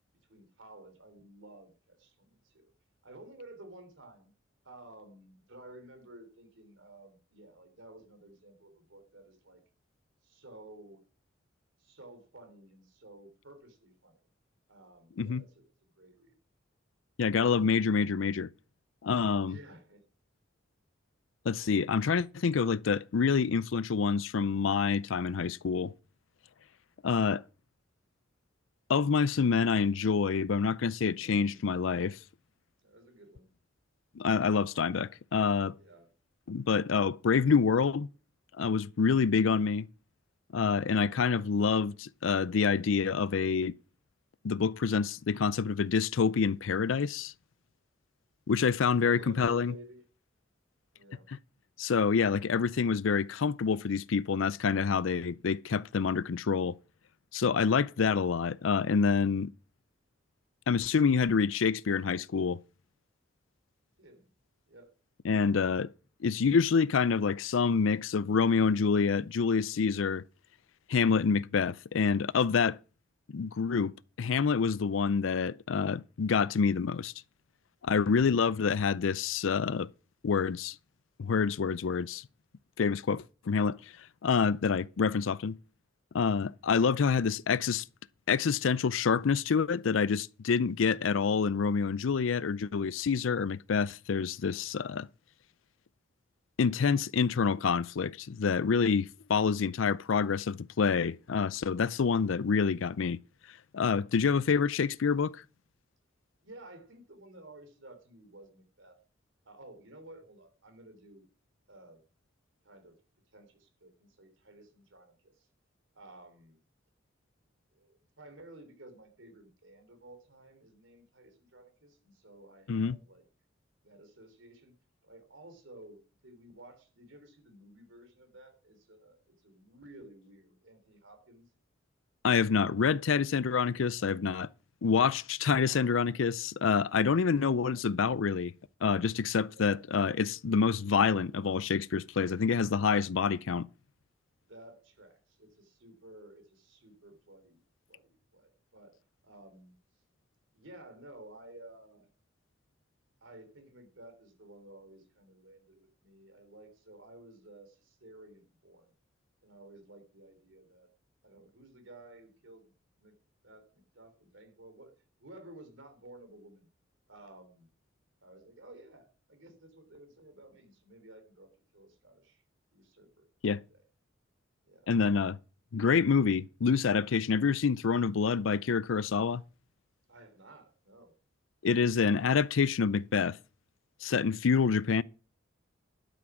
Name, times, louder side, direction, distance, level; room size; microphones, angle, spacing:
voice 1, 0.3-2.7 3.0-4.3 4.6-9.6 10.2-11.0 11.8-14.2 14.7-16.3 19.5-20.0 21.5-21.8 31.1-31.7 32.8-33.5 35.8-36.1 40.9-41.5 49.1-50.0 50.9-51.3 64.0-64.3 64.7-64.9 77.9-78.4 106.4-109.0 109.4-111.2 111.7-112.0 112.6-113.0 113.3-115.5 115.9-116.6 117.7-123.2 123.8-124.7 125.0-131.5 135.5-136.2 137.7-137.8 139.5-139.8 144.5-147.6 147.9-148.9 149.2-149.7 150.5-152.1 153.2-158.9 159.4-160.9 161.2-162.7 163.0-163.1 163.4-164.9 165.2-166.7 167.1-167.7 168.2-172.4 172.7-173.8 174.6-174.9 180.1-181.1, right 1 dB, 80° right, 3.4 m, -53 dB
voice 2, 17.2-18.5 19.0-19.6 21.5-25.9 27.0-27.4 28.9-32.2 34.2-35.8 36.5-38.1 38.6-39.9 40.5-43.7 44.4-47.3 48.5-49.7 51.8-56.8 57.3-59.5 60.7-62.6 65.2-65.9 66.2-70.2 70.9-72.8 73.3-73.9 74.2-77.1 77.8-79.9 80.2-80.7 81.2-82.3 82.8-83.8 84.2-85.6 86.1-87.8 88.3-95.1 96.6-103.2 103.7-105.4 122.7-123.0 132.2-134.5 134.8-138.5 138.8-143.7 173.4-173.6 174.9-175.4 175.7-179.4 181.6-183.4 184.0-185.0, left 5 dB, 85° left, 0.5 m, -27 dB
12.0 x 7.2 x 6.0 m
head